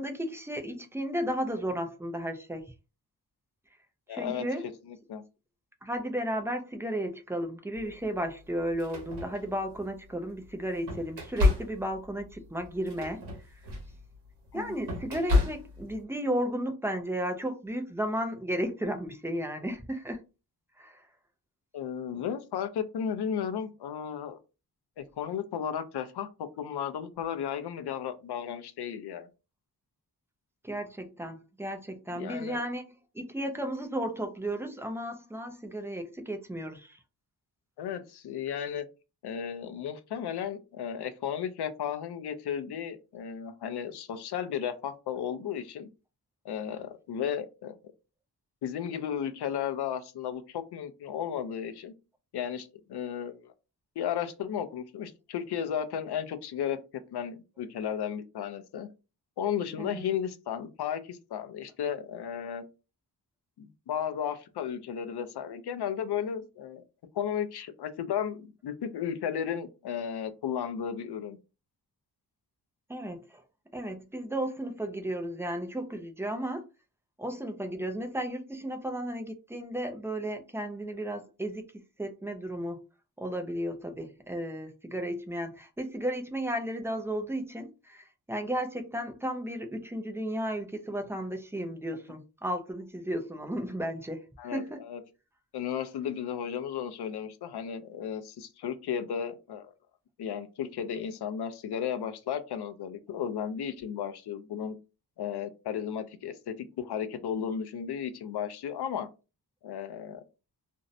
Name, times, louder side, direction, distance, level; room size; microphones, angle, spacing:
voice 1, 0.0-2.7 4.1-4.7 5.8-13.2 14.5-20.2 20.8-21.0 30.6-32.8 33.1-37.0 59.8-60.0 72.9-73.4 73.7-76.6 77.2-81.7 82.0-82.8 83.2-94.8, right 1 dB, 5° right, 0.3 m, -34 dB
voice 2, 4.1-4.4 4.9-5.2 14.5-14.8 21.7-24.4 25.0-26.3 26.6-29.3 32.1-32.6 37.8-38.9 39.2-45.9 46.4-47.8 48.6-51.9 52.3-53.5 54.0-56.8 57.1-58.9 59.4-62.6 63.6-66.8 67.1-71.4 94.4-95.0 95.5-99.7 100.2-104.8 105.2-109.1 109.6-110.2, left 8 dB, 70° left, 0.5 m, -34 dB
sound 1, 7.7-7.9 8.6-10.0 10.4-16.0, left 3 dB, 70° right, 1.0 m, -30 dB
2.6 x 2.0 x 2.6 m
wide cardioid pair, 135°, 40 cm